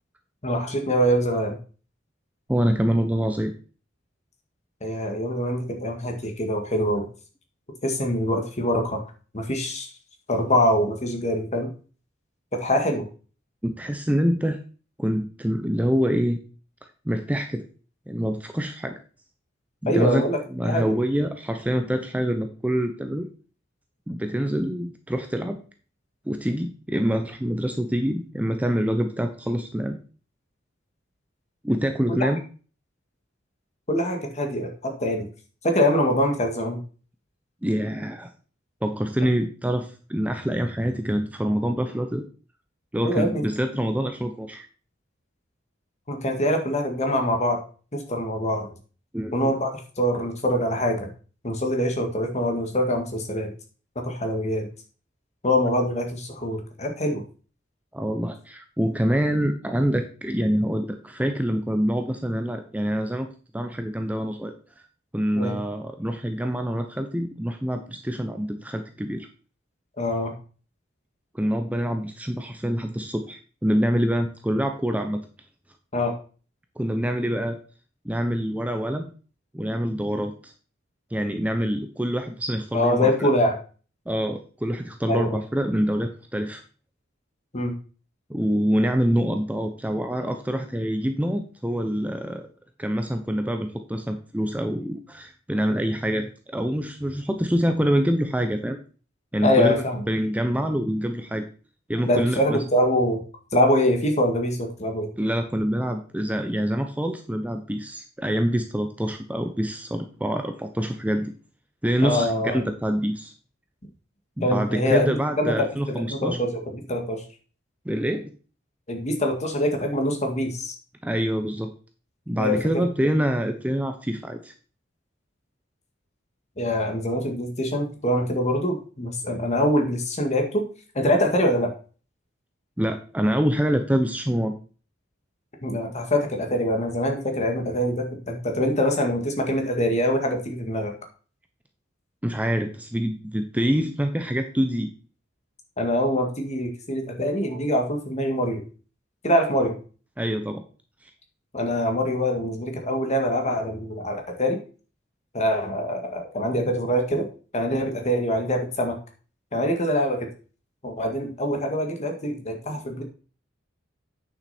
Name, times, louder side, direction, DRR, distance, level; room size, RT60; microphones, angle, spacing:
voice 1, 0.4-1.6 4.8-7.1 7.8-9.0 9.3-9.9 10.3-11.7 12.5-13.1 19.9-20.4 20.6-21.0 33.9-35.3 35.6-36.8 43.0-43.4 46.1-47.6 47.9-48.7 49.3-51.1 51.4-53.5 54.0-54.7 55.4-57.2 65.4-65.6 70.0-70.3 75.9-76.2 82.7-83.6 85.1-85.4 87.5-87.7 99.4-100.0 102.1-103.2 103.5-105.1 112.0-112.6 114.4-117.2 118.9-120.8 122.4-122.9 126.6-130.6 130.9-131.7 135.6-140.9 145.8-148.6 149.2-149.8 151.5-154.6 155.3-157.3 157.5-159.0 159.5-160.3 160.8-163.0, equal, 35° left, 3 dB, 1.9 m, -24 dB
voice 2, 2.5-3.5 13.6-14.6 15.0-16.4 17.1-17.6 18.1-19.0 19.8-20.2 20.5-23.3 24.1-25.6 26.3-30.0 31.6-32.4 37.6-38.3 38.8-42.2 42.9-44.7 49.1-49.3 57.9-63.3 63.5-64.6 65.1-69.3 71.3-75.3 76.8-77.6 78.0-79.1 79.5-80.5 81.1-83.3 84.1-86.6 88.3-92.5 92.8-98.8 99.3-101.5 101.9-102.6 105.2-111.3 111.8-113.3 114.4-116.4 117.9-118.3 121.0-121.7 122.3-124.5 132.8-134.5 142.2-144.9 150.2-150.6 151.0-151.1, equal, 10° right, 6 dB, 0.7 m, -25 dB
8.9 x 6.6 x 4.3 m, 0.38 s
head